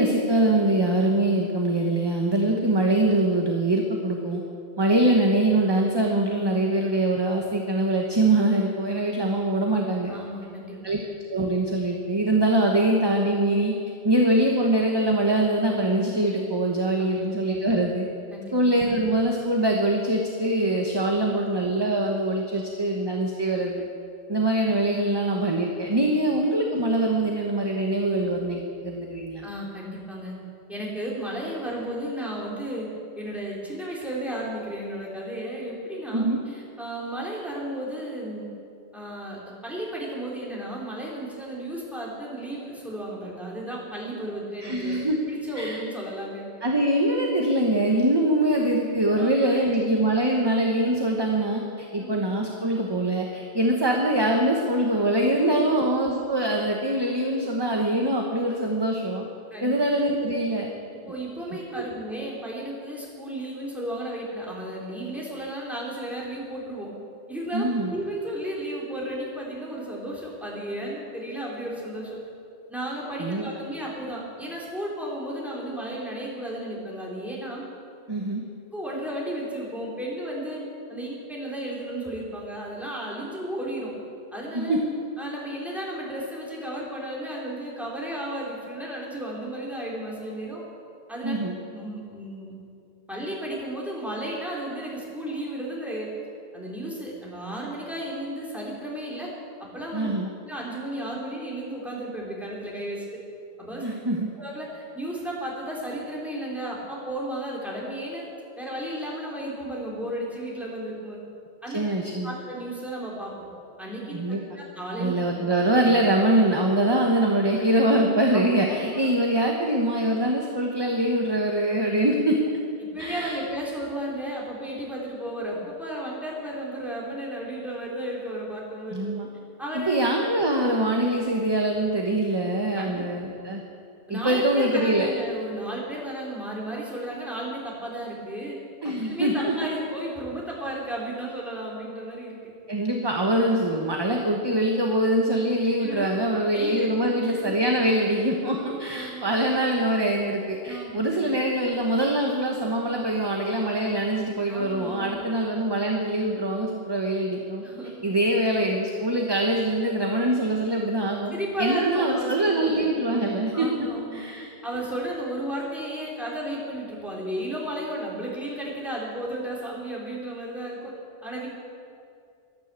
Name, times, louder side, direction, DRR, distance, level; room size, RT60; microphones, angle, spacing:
voice 1, 0.0-4.4 4.8-10.1 10.8-11.0 11.3-13.7 14.0-18.1 18.5-23.9 24.3-29.5 36.1-36.4 44.6-45.2 45.6-45.8 46.6-59.2 59.6-60.7 61.5-61.8 67.5-67.9 73.2-73.5 78.1-78.4 84.5-84.8 91.2-91.6 99.9-100.3 103.8-104.3 111.7-112.3 114.1-114.4 115.0-122.4 123.0-123.6 128.9-129.3 129.9-133.6 134.1-135.1 138.8-139.6 142.7-157.6 158.0-161.3 161.6-163.7 164.1-164.5, right 1 dB, 25° right, 1 dB, 1.1 m, -23 dB
voice 2, 10.1-10.8 17.0-17.2 18.3-18.6 21.3-21.4 29.4-30.3 30.7-32.9 33.1-38.5 38.9-45.0 45.3-46.4 49.1-50.0 52.0-52.2 55.3-55.7 59.5-59.7 61.1-66.9 67.3-72.2 72.7-77.6 78.7-83.9 84.3-84.8 85.2-90.6 91.1-91.4 91.7-92.5 93.1-96.1 96.5-99.3 99.6-100.1 100.5-103.0 103.6-103.8 104.4-108.3 108.6-111.2 111.6-111.9 112.2-113.3 113.8-115.1 118.9-119.0 122.9-129.0 129.6-130.0 132.7-133.0 134.1-138.6 138.8-142.5 145.8-146.1 146.5-146.9 147.2-147.5 148.6-149.3 150.6-151.3 154.5-155.3 157.6-158.1 161.3-162.8 163.5-170.9 171.2-171.5, right 1 dB, ahead, -4 dB, 3.4 m, -34 dB
12.0 x 12.0 x 8.2 m, 2.4 s
omnidirectional pair, 1.1 m